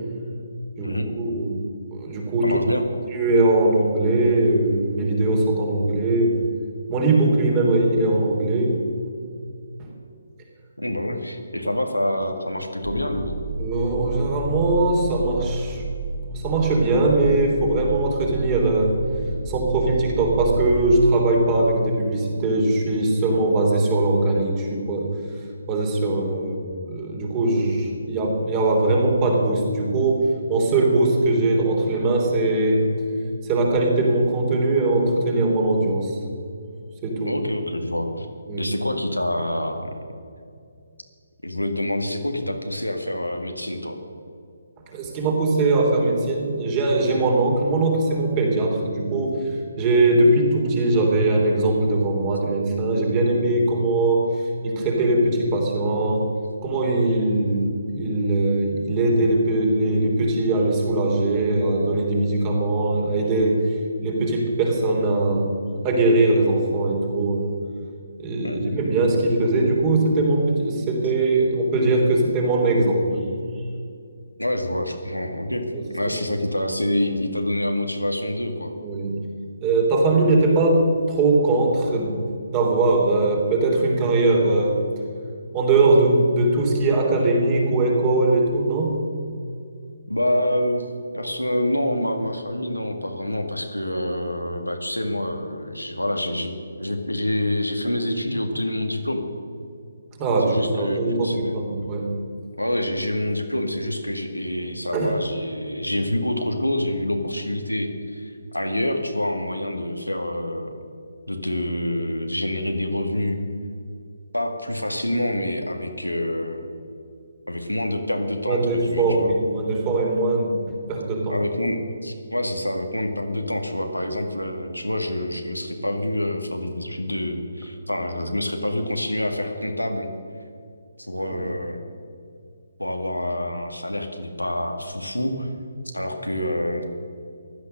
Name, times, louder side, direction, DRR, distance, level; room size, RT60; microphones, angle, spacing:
voice 1, 0.8-1.6 1.9-2.5 3.1-6.3 6.9-8.8 13.6-15.8 16.3-18.9 19.5-25.1 25.7-32.9 33.4-36.2 37.0-37.3 38.5-38.7 44.9-49.4 49.8-54.3 54.6-56.3 56.6-63.6 64.0-65.5 65.8-67.5 68.2-73.3 75.7-75.8 78.8-79.2 79.6-82.2 82.5-84.7 85.5-89.0 100.2-102.1 104.9-105.1 118.5-121.4 131.3-131.4, right 2 dB, 20° right, 0 dB, 3.1 m, -21 dB
voice 2, 2.4-2.9 10.8-13.4 37.3-38.3 38.6-39.9 41.4-44.0 68.4-68.8 74.4-75.7 75.9-78.7 90.1-90.9 91.1-96.5 96.8-99.3 100.5-101.6 102.6-110.7 111.3-113.4 114.3-116.6 117.5-119.3 121.3-130.1 131.0-131.8 132.8-135.5 135.9-136.8, left 1 dB, 90° left, 4 dB, 1.9 m, -26 dB
sound 1, 12.8-20.9, right 4 dB, 50° right, 3.8 m, -31 dB
15.5 x 12.0 x 6.5 m, 2.4 s
figure-of-eight pair, 140°, 0 cm